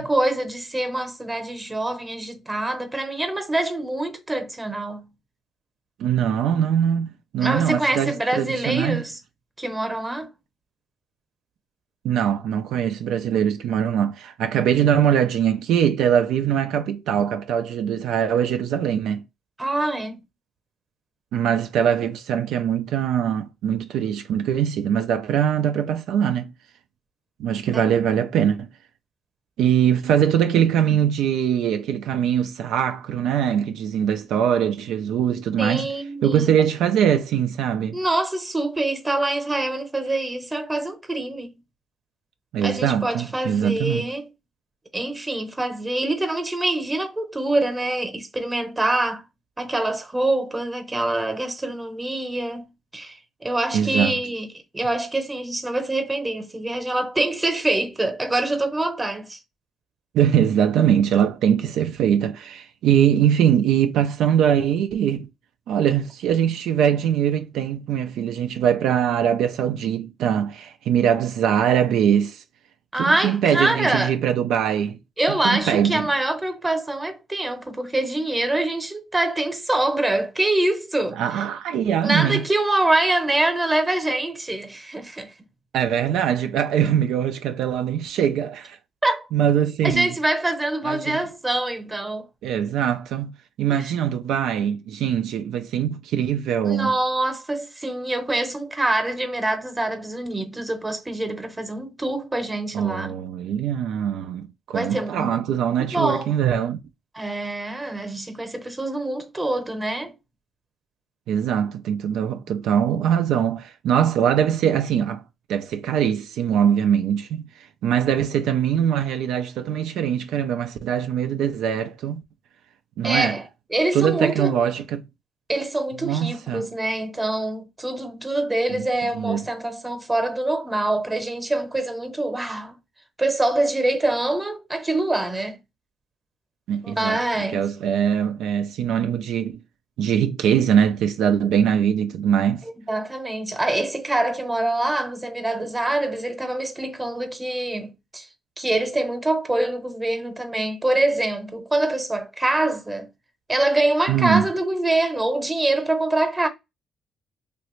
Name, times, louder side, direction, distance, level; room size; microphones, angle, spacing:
voice 1, 0.0-5.1 7.4-9.2 9.6-10.3 19.6-20.2 27.7-27.9 35.6-36.5 37.9-41.5 42.6-44.2 44.9-49.3 49.6-59.4 72.9-74.1 75.2-81.2 82.0-85.3 89.0-89.2 89.8-92.3 93.8-93.9 96.6-103.1 104.7-105.4 105.9-106.3 107.1-110.1 123.0-124.6 125.5-132.8 133.2-135.6 136.8-137.6 142.9-148.3 148.6-153.1 153.5-156.5, right 2 dB, 15° right, 0.8 m, -25 dB
voice 2, 6.0-7.1 7.3-9.0 12.0-19.2 21.3-26.5 27.4-28.7 29.6-35.9 36.2-38.0 42.5-44.1 53.7-54.1 60.1-65.3 65.7-72.4 73.0-75.0 75.3-76.1 81.2-82.4 85.7-88.8 89.3-90.1 90.8-91.3 92.4-96.9 102.7-106.8 111.3-115.2 115.5-122.2 123.0-123.4 123.9-125.1 126.0-126.7 128.7-128.9 129.1-129.4 136.7-139.6 140.0-142.6 154.1-154.5, right 9 dB, 85° right, 0.3 m, -22 dB
3.1 x 2.4 x 3.0 m
cardioid pair, 90°, 0 cm